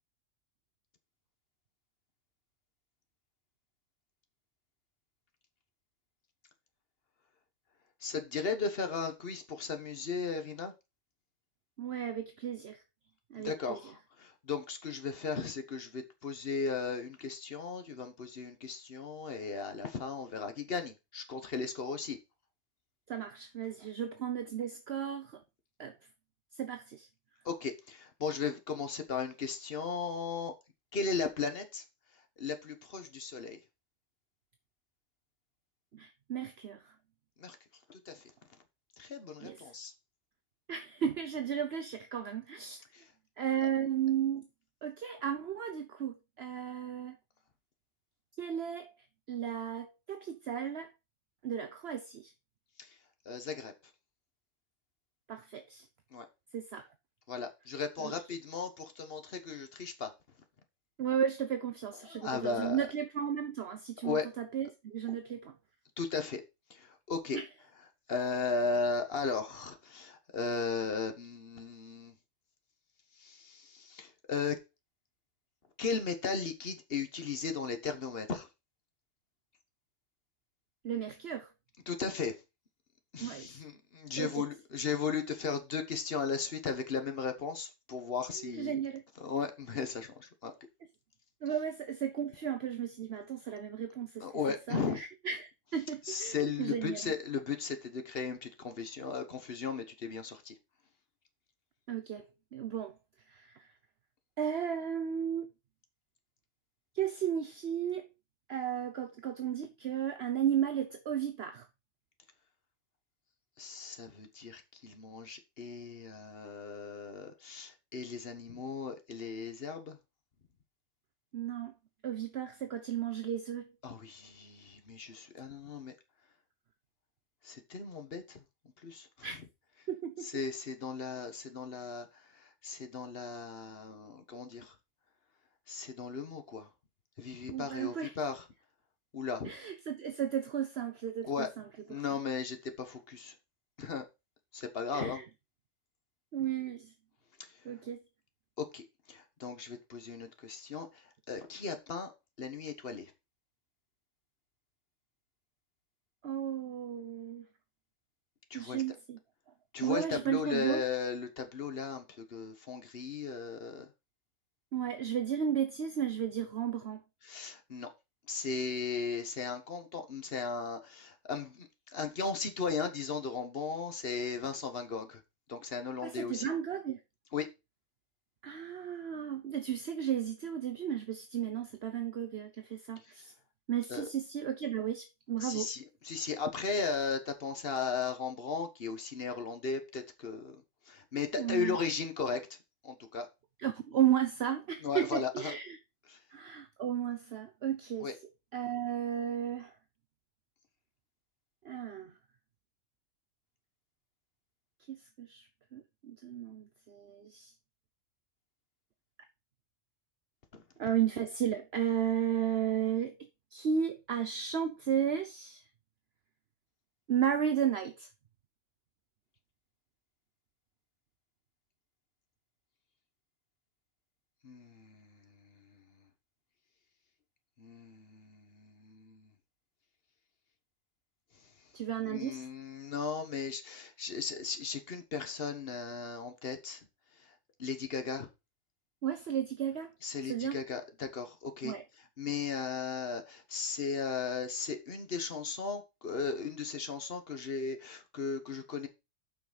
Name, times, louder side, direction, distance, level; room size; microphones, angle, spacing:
voice 1, 8.0-10.7 13.4-22.2 27.4-30.5 30.9-31.8 32.4-33.6 37.4-37.6 37.9-38.2 39.0-39.9 42.9-43.0 52.8-52.9 53.2-53.7 56.1-56.3 57.3-60.1 62.0-62.8 64.0-64.3 66.0-66.4 66.7-67.4 68.1-72.1 73.2-74.5 75.8-78.5 81.9-82.3 83.1-88.7 89.2-90.5 94.2-95.0 96.0-100.5 113.6-120.0 123.8-125.9 127.4-128.4 128.8-129.3 130.2-132.1 132.3-134.7 135.7-136.7 137.2-138.4 139.1-139.5 141.3-141.5 141.9-143.3 143.8-144.0 144.5-145.2 148.6-148.8 149.1-152.1 152.4-153.1 158.5-158.8 159.7-163.9 167.2-167.9 168.3-175.2 175.5-176.5 177.3-177.5 183.9-184.1 185.4-190.6 190.9-192.4 192.8-193.3 194.8-195.6 196.1-196.2 198.0-198.1 210.5-210.6 224.4-225.2 227.6-229.3 232.0-236.8 237.6-238.3 240.0-241.7 242.2-248.9, left 5 dB, 50° left, 1.5 m, -36 dB
voice 2, 11.8-12.8 13.3-13.8 23.1-25.4 25.8-25.9 26.6-27.1 35.9-36.9 39.4-39.6 40.7-42.8 43.4-44.5 44.8-47.2 48.4-48.9 49.3-50.9 51.4-52.3 55.3-55.9 56.5-56.8 58.0-58.1 61.0-65.5 67.3-67.5 80.8-81.5 83.2-83.5 84.2-84.5 88.4-89.0 91.4-94.3 94.7-97.1 101.9-102.9 103.3-103.7 104.4-105.5 106.9-108.1 108.5-111.6 121.3-121.7 122.0-123.7 129.2-129.4 129.9-130.3 137.5-138.1 139.4-141.7 144.9-145.2 146.3-146.9 147.6-148.0 156.2-157.4 158.5-159.2 159.8-160.8 164.7-167.0 176.0-177.0 178.4-183.3 183.7-185.7 191.4-191.8 193.6-195.8 196.3-198.1 198.5-199.7 201.6-202.1 204.9-207.5 210.8-213.1 213.5-215.6 217.1-218.1 231.7-232.5 239.0-239.9 240.3-240.6 241.6-241.8, right 9 dB, 55° right, 1.0 m, -34 dB
6.9 x 6.1 x 5.1 m
omnidirectional pair, 1.3 m